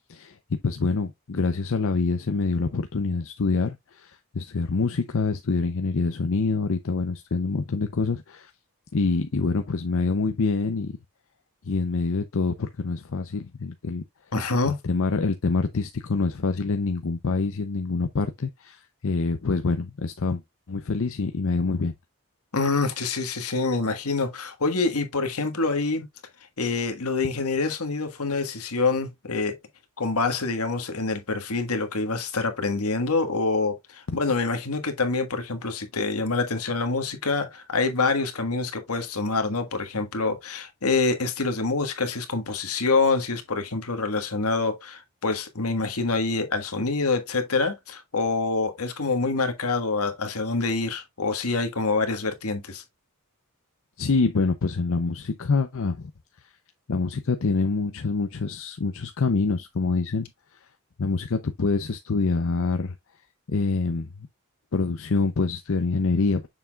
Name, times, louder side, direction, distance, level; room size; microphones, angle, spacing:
voice 1, 0.6-8.5 8.9-11.0 11.6-14.0 14.8-20.4 20.7-21.9 34.1-34.2 54.0-56.1 56.9-60.3 61.0-62.9 63.5-64.3 64.7-66.5, left 4 dB, 65° left, 0.6 m, -26 dB
voice 2, 14.3-14.8 22.5-26.0 26.6-29.6 30.0-52.8, left 3 dB, 80° left, 1.5 m, -26 dB
6.9 x 5.9 x 2.3 m
head